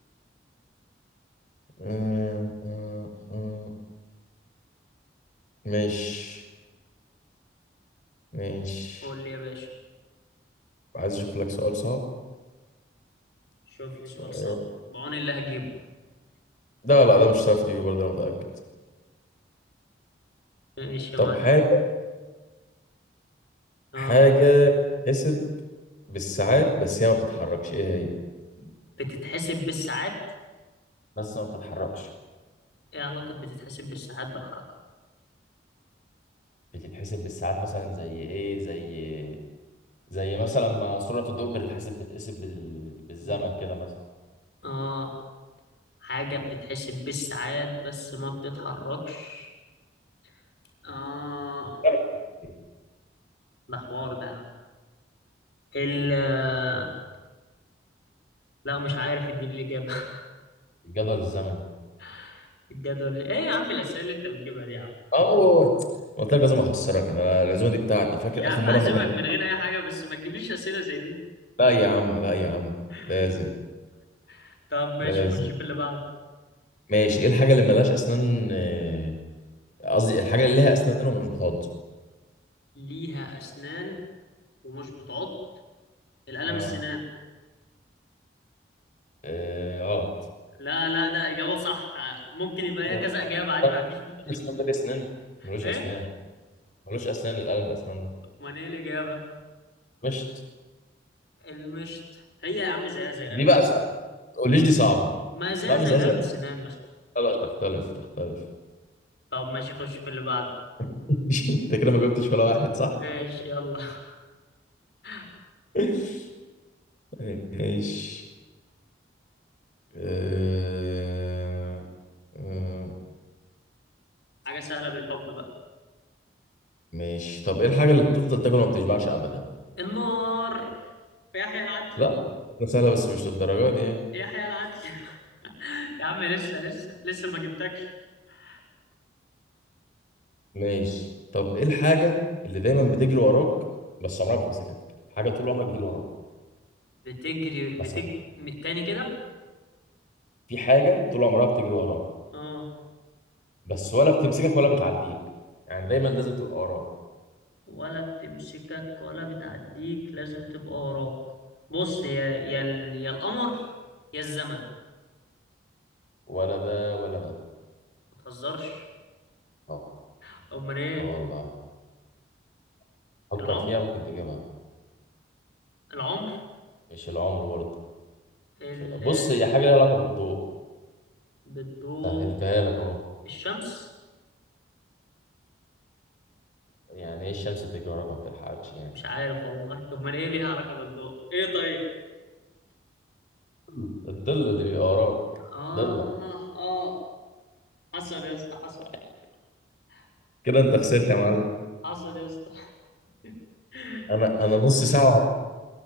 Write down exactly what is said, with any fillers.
مم، مم، مم. ماشي. ماشي. قول لي يا باشا. عايز اشوف لك سؤال صعب. شوف لي سؤال صعب، سؤال. ما هو انا اللي هجيبه. لا لا، ده مش هتعرف تجيبه برضه، انا متأكد. ماشي يا طب معلم. حاجة اه. حاجة تحسب بالساعات بس هي ما بتتحركش، ايه هي؟ بتتحسب بالساعات؟ بس ما بتتحركش. ايه علاقة بتتحسب بالساعات بحركة؟ بتتحسب بالساعات مثلا زي ايه؟ زي زي مثلا ما سرعة الضوء بتتحسب بتتحسب بال... بالزمن كده مثلا. اه. حاجة بتتحسب بالساعات بس ما بتتحركش. اه. ده حوار ده. ال لا مش عارف، اديني الإجابة. الجدول الزمني. الجدول ايه يا عم الأسئلة اللي انت بتجيبها دي يا عم؟ اه، قلت لك لازم اخسرك، انا العزومه دي بتاعتي، فاكر يا اخر عم مره ما هعزمك من غير أي حاجة، بس ما تجيبليش أسئلة زي دي. لا يا عم، لا يا عم، لازم. طب ماشي، لازم. خش في اللي بعده. ماشي. ايه الحاجه اللي ملهاش اسنان آه، قصدي الحاجه اللي ليها اسنان ومش بتعض؟ ليها أسنان ومش بتعض. القلم اه. السنان. آه، غلط. لا لا، ده إجابة صح. ممكن يبقى ليها كذا إجابة عادي، ما عنديش مشكلة. الاسنان ده ليه اسنان؟ ملوش إيه؟ اسنان. ملوش اسنان القلم الاسنان ده. أمال إيه الإجابة؟ مشت. المشط. هي يا عم زيها زي دي القلم بقى السنان. ما تقوليش دي صعبه. ما زيها لا مش زي القلم زي. السنان بس. لا لا، تختلف تختلف. طب ماشي، خش في اللي بعده. انت كده ما جبتش ولا واحد صح؟ ماشي يلا. ماشي. آه، آه، حاجة سهلة بالحب بقى. ماشي. طب ايه الحاجة اللي بتفضل تاكل وما بتشبعش ابدا؟ النار. يحيى العدل. لا، ده سهلة بس مش للدرجة دي يعني. يحيى العدل. يا عم لسه لسه لسه ما جبتكش. ماشي. طب ايه الحاجة اللي دايما بتجري وراك بس عمرها ما بتمسكك؟ حاجة طول عمرك بتجري وراك. بتجري مثلا بتجري من التاني كده. في حاجة طول عمرها بتجري وراك اه. بس ولا بتمسكك ولا بتعديك، يعني دايما لازم تبقى وراك. ولا بتمسكك ولا بتعديك، لازم تبقى وراك. بص، يا يا ال- يا القمر يا الزمن. ولا ده ولا ده. ما تهزرش. اه. امال اه ايه؟ والله. فكر العمر. فيها ممكن تجيبها. العمر. مش العمر برضه. ال... بص، هي حاجة لها علاقة بالضوء. بالضوء. سهلتها لك اهو. الشمس. يعني ايه الشمس بتجري وراك ما بتلحقكش يعني؟ مش عارف والله، امال ايه ليها علاقة بالضوء؟ ايه طيب؟ الظل اللي بيبقى وراك. اه. ضلك. اه. حصل يا اسطى، حصل. كده انت خسرت يا معلم. حصل يا اسطى. انا انا نص ساعه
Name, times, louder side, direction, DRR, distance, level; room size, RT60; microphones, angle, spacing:
voice 1, 1.8-3.7 5.6-6.4 8.3-9.1 10.9-12.0 14.2-14.6 16.8-18.3 21.2-21.8 23.9-24.7 25.1-25.4 26.1-28.1 31.2-32.1 36.9-39.3 40.1-43.9 51.8-52.0 52.4-52.5 60.8-61.6 65.1-65.7 66.2-69.0 71.6-72.7 73.1-73.5 75.0-75.5 76.9-79.1 79.8-81.6 86.5-86.7 89.2-90.1 92.8-93.0 93.6-93.7 94.3-95.1 95.4-96.0 96.9-98.1 100.0-100.2 103.3-103.9 104.4-105.1 105.7-106.1 107.1-107.8 108.2-108.3 111.1-112.9 115.7-116.2 117.2-118.2 119.9-121.8 122.3-122.9 126.9-129.4 132.0-132.1 132.6-134.0 140.5-141.0 141.3-142.2 142.4-143.5 144.0-144.6 145.2-146.0 150.5-152.0 153.7-155.1 155.7-156.8 166.3-167.3 169.7-169.8 171.0-171.5 173.3-174.4 176.9-177.7 178.9-180.4 182.0-183.0 186.9-188.9 193.7-195.2 195.7-196.0 200.4-201.5 204.1-205.3, left 1 dB, 45° left, 5 dB, 6.2 m, -24 dB
voice 2, 9.0-9.7 13.8-14.6 14.9-15.7 20.8-21.5 23.9-24.2 29.0-30.2 32.9-34.6 43.2-43.4 44.6-45.2 46.0-49.5 50.8-51.8 53.7-54.5 55.7-56.9 58.6-60.2 62.0-64.9 68.3-71.2 72.9-73.2 74.3-76.1 82.8-84.0 84.6-85.4 86.3-87.0 90.6-94.0 95.4-95.9 98.4-99.2 101.4-103.5 105.3-106.8 109.3-110.5 112.9-114.2 115.0-115.3 124.5-125.5 129.8-130.8 131.3-131.9 134.1-137.9 138.3-138.6 147.0-149.2 152.3-152.7 157.7-161.2 161.7-163.7 164.1-164.6 168.2-168.8 170.2-171.1 173.4-173.7 175.9-176.4 178.6-179.3 181.5-182.2 183.3-183.9 188.9-191.8 195.5-197.0 197.9-198.9 199.9-200.1 201.8-202.7 203.2-203.3 203.7-204.1, left 2 dB, 70° left, 4 dB, 7.2 m, -32 dB
24.0 x 24.0 x 9.9 m, 1.2 s
head